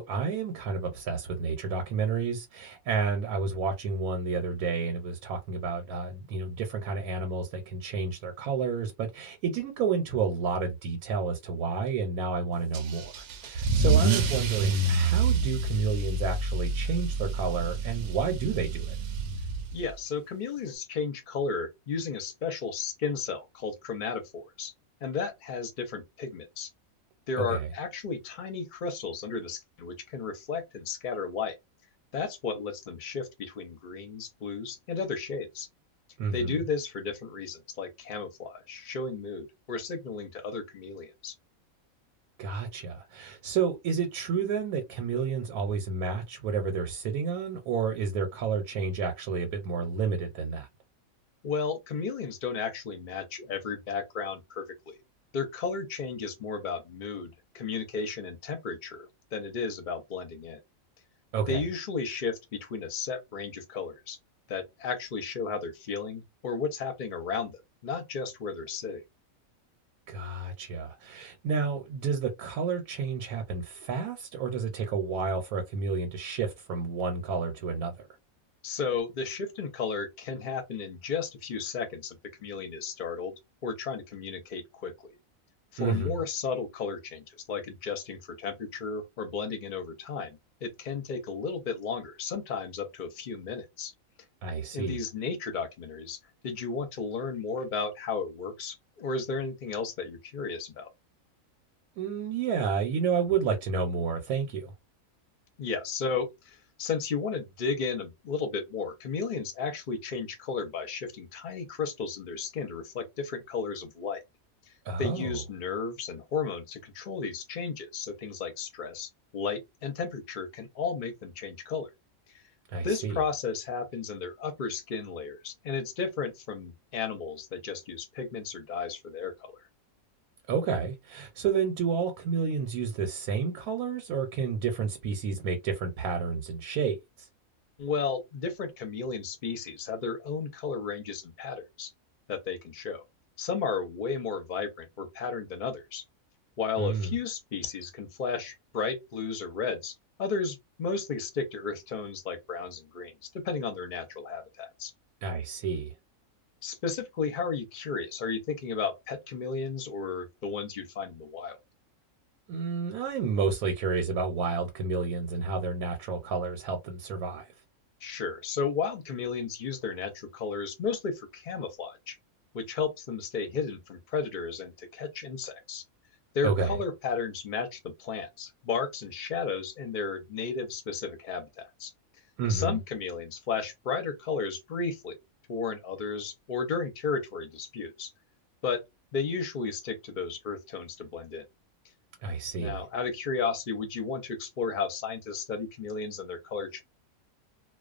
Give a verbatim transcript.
I am kind of obsessed with nature documentaries, and I was watching one the other day, and it was talking about uh, you know different kind of animals that can change their colors, but it didn't go into a lot of detail as to why. And now I want to know more. So I was wondering, how do chameleons actually change their color, and why do they do it? Yeah, so chameleons change color using a special skin cell called chromatophores, and that has different pigments. There are Okay. actually tiny crystals under the skin which can reflect and scatter light. That's what lets them shift between greens, blues, and other shades. They do Hmm. this for different reasons, like camouflage, showing mood, or signaling to other chameleons. Gotcha. So is it true then that chameleons always match whatever they're sitting on, or is their color change actually a bit more limited than that? Well, chameleons don't actually match every background perfectly. Their color change is more about mood, communication, and temperature than it is about blending in. They Okay. usually shift between a set range of colors that actually show how they're feeling or what's happening around them, not just where they're sitting. Gotcha. Now, does the color change happen fast, or does it take a while for a chameleon to shift from one color to another? So the shift in color can happen in just a few seconds if the chameleon is startled or trying to communicate quickly. For more Hmm. subtle color changes, like adjusting for temperature or blending in over time, it can take a little bit longer, sometimes up to a few minutes. I In see. these nature documentaries, did you want to learn more about how it works, or is there anything else that you're curious about? Mm, yeah, you know, I would like to know more. Thank you. Yes, so since you want to dig in a little bit more, chameleons actually change color by shifting tiny crystals in their skin to reflect different colors of light. They use Oh, nerves and hormones to control these changes, so things like stress, light, and temperature can all make them change color. I This see. process happens in their upper skin layers, and it's different from animals that just use pigments or dyes for their color. Okay. So then, do all chameleons use the same colors, or can different species make different patterns and shades? Well, different chameleon species have their own color ranges and patterns that they can show. Some are way more vibrant or patterned than others. While a few Mm, species can flash bright blues or reds, others mostly stick to earth tones like browns and greens, depending on their natural habitats. I see. Specifically, how are you curious? Are you thinking about pet chameleons or the ones you'd find in the wild? Mm, I'm mostly curious about wild chameleons and how their natural colors help them survive. Sure. So wild chameleons use their natural colors mostly for camouflage, which helps them stay hidden from predators and to catch insects. Their Okay. color patterns match the plants, barks, and shadows in their native specific habitats. Some Hmm. chameleons flash brighter colors briefly to warn others or during territory disputes, but they usually stick to those earth tones to blend in. I Now, see. out of curiosity, would you want to explore how scientists study chameleons and their color?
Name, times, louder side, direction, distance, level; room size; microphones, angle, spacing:
voice 1, 0.0-19.0 27.4-27.7 36.2-36.5 42.4-50.7 61.3-61.6 70.1-77.9 85.8-86.2 94.4-95.0 102.0-104.7 114.8-115.4 122.7-123.2 130.5-137.3 146.8-147.1 155.2-155.9 162.5-167.5 176.4-176.8 182.4-182.8 192.2-192.8, right 5 dB, 90° right, 1.1 m, -30 dB
Car / Engine starting / Accelerating revving vroom, 12.7-19.9, right 3 dB, 65° right, 0.8 m, -27 dB
voice 2, 19.7-24.7 25.0-26.7 27.3-31.6 32.1-35.7 36.3-41.3 51.4-55.0 55.3-60.6 61.5-64.2 64.5-69.0 78.6-83.3 83.6-85.1 85.7-93.9 94.7-100.9 105.6-114.2 115.0-121.9 122.8-129.5 137.8-141.9 142.3-143.0 143.4-146.0 146.6-149.9 150.2-154.9 156.6-161.6 168.0-172.2 172.5-175.8 176.3-181.9 182.5-185.2 185.5-188.1 188.6-188.8 189.1-191.4 192.6-196.8, left 5 dB, 45° left, 0.7 m, -34 dB
2.3 x 2.2 x 2.4 m
omnidirectional pair, 1.5 m